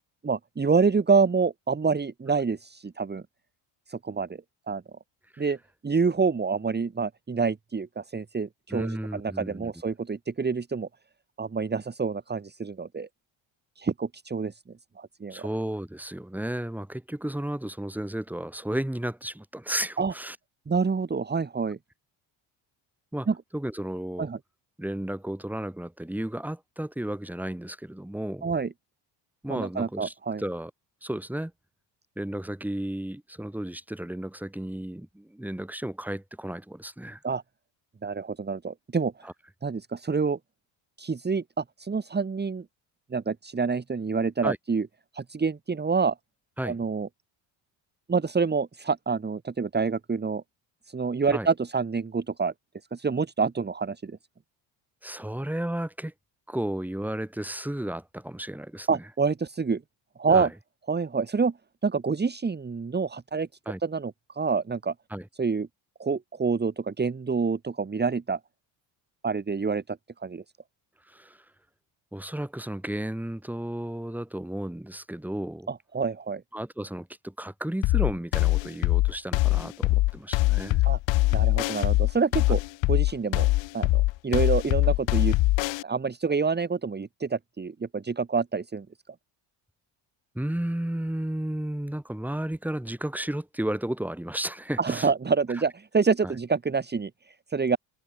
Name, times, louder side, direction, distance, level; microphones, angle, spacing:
voice 1, 0.2-3.2 3.9-4.4 4.7-4.8 5.4-5.6 5.8-10.9 11.4-13.1 13.8-14.6 15.0-15.5 20.0-20.1 20.7-21.8 23.3-23.4 24.2-24.4 28.4-28.7 29.5-30.4 37.2-37.4 38.0-39.3 39.6-40.4 41.0-42.6 43.1-44.9 45.1-46.1 46.6-47.1 48.1-50.4 50.9-52.5 52.9-54.2 58.9-59.8 60.2-60.5 60.9-61.5 61.8-63.5 63.8-64.9 65.4-65.7 66.0-68.4 69.2-70.0 70.2-70.4 75.7-76.4 80.9-81.0 81.3-82.6 82.9-83.5 83.7-85.4 85.8-88.9 94.8-97.8, right 5 dB, 20° right, 3.0 m, -27 dB
voice 2, 8.7-9.7 15.3-20.4 23.1-23.3 23.5-24.3 24.8-28.5 29.4-30.1 30.4-30.7 31.0-31.5 32.2-37.2 39.2-39.3 44.4-44.6 46.6-46.8 51.3-51.5 55.0-56.1 56.5-58.9 60.3-60.5 63.7-63.8 65.1-65.3 71.1-71.4 72.1-75.7 76.5-80.8 90.3-95.1 96.2-96.3, right 1 dB, 5° right, 4.7 m, -33 dB
sound 1, 77.8-85.8, left 19 dB, 60° left, 0.9 m, -23 dB
cardioid pair, 125°, 50 cm